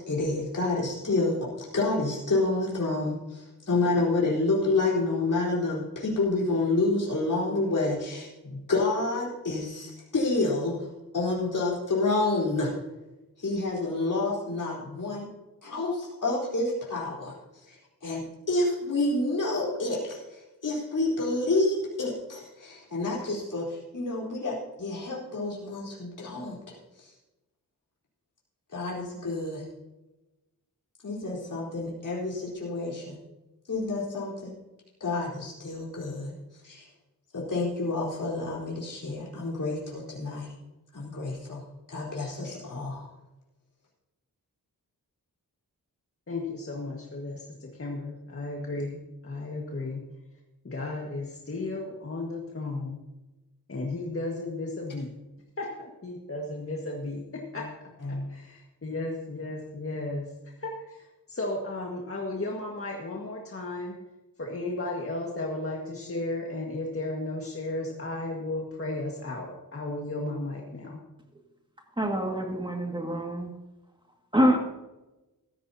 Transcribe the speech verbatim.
It is. God is still, God is still on the throne. No matter what it looked like, no matter the people we're going to lose along the way, God is still on the throne. He has lost not one ounce of his power. And if we know it, if we believe it, and not just for, you know, we got, you help those ones who don't. God is good. He does something in every situation. He does something. God is still good. So thank you all for allowing me to share. I'm grateful tonight. I'm grateful. God bless us all. Thank you so much for that, Sister Kimber. I agree. I agree. God is still on the throne, and he doesn't miss a beat. He doesn't miss a beat. Yes, yes, yes. So um, I will yield my mic one more time for anybody else that would like to share. And if there are no shares, I will pray us out. I will yield my mic now. Hello, everyone in the room.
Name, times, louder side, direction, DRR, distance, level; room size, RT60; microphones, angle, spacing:
voice 1, 0.1-12.7 13.4-15.3 15.6-17.4 17.7-27.1 28.7-29.6 31.0-33.2 33.7-34.5 35.0-36.3 36.6-36.8 37.3-40.5 40.9-41.6 41.9-43.1 57.6-57.7 58.0-58.3, left 2 dB, 55° left, -5 dB, 4.3 m, -29 dB
voice 2, 46.3-50.0 50.6-53.0 53.7-55.1 55.6-57.7 58.1-60.3 60.6-64.0 64.4-71.0, left 2 dB, 40° left, -1 dB, 1.8 m, -34 dB
voice 3, 72.0-73.5 74.3-74.6, equal, 15° right, 2 dB, 2.1 m, -25 dB
16.0 x 13.5 x 2.9 m, 1.0 s
wide cardioid pair, 90°, 36 cm